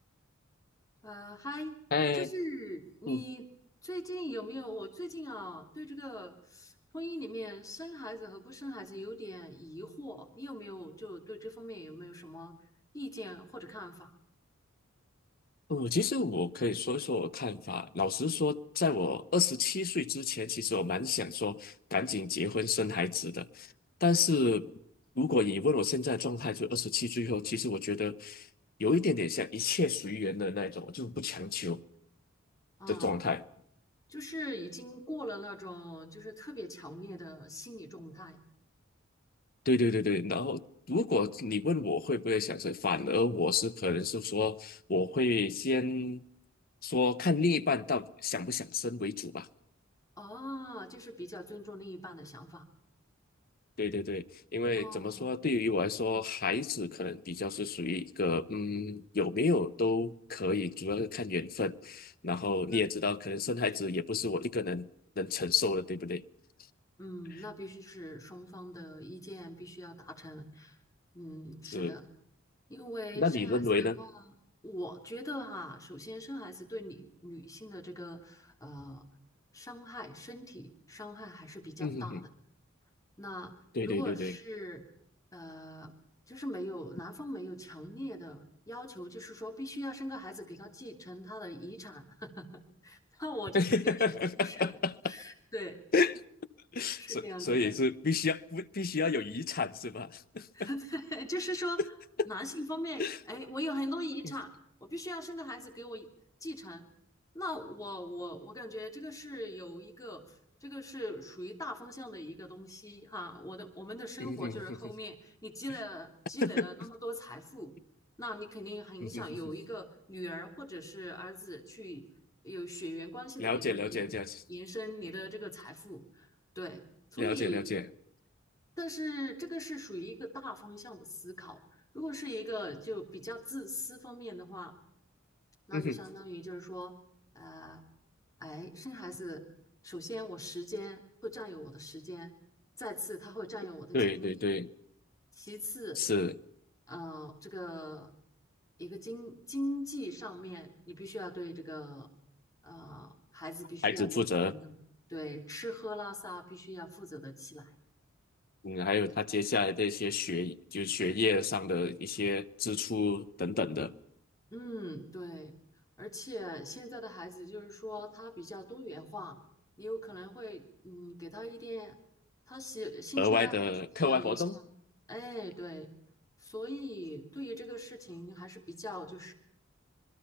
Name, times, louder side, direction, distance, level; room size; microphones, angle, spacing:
voice 1, 1.0-1.8 2.1-3.5 3.8-12.5 12.9-14.1 32.8-33.2 34.1-38.4 50.2-52.6 54.8-55.3 62.7-62.8 67.0-70.8 71.1-72.1 72.7-74.3 74.6-79.0 79.5-82.3 83.2-83.5 83.8-84.8 85.3-85.9 86.3-94.7 95.0-95.8 97.0-97.8 100.5-101.8 102.2-104.5 104.8-106.1 106.4-106.9 107.3-117.7 118.2-122.1 122.4-124.1 124.5-126.3 126.5-126.8 127.1-127.7 128.8-131.6 131.9-134.7 135.7-136.9 137.3-137.8 138.4-139.4 139.8-142.3 142.8-144.4 145.4-146.0 146.9-148.1 148.8-152.1 152.6-154.8 155.1-157.8 164.5-165.5 166.0-169.4 169.8-172.0 172.5-173.6 174.0-174.7 175.1-175.9 176.4-179.3, left 1 dB, 15° left, 3.1 m, -42 dB
voice 2, 1.9-2.3 3.1-3.2 15.7-23.7 24.0-24.7 25.2-28.5 28.8-31.8 32.9-33.4 39.7-40.6 40.9-46.2 46.8-49.5 53.8-64.9 65.2-66.2 71.7-72.0 73.2-74.0 81.8-82.2 83.7-84.4 93.5-95.1 95.9-96.1 96.7-100.7 102.2-102.3 103.0-103.2 114.2-114.6 116.4-116.7 119.0-119.2 123.4-124.4 127.2-127.8 135.7-136.0 143.9-144.7 146.0-146.3 153.8-154.5 158.6-163.9 173.2-174.5, left 3 dB, 50° left, 0.9 m, -31 dB
26.5 x 21.5 x 5.7 m
head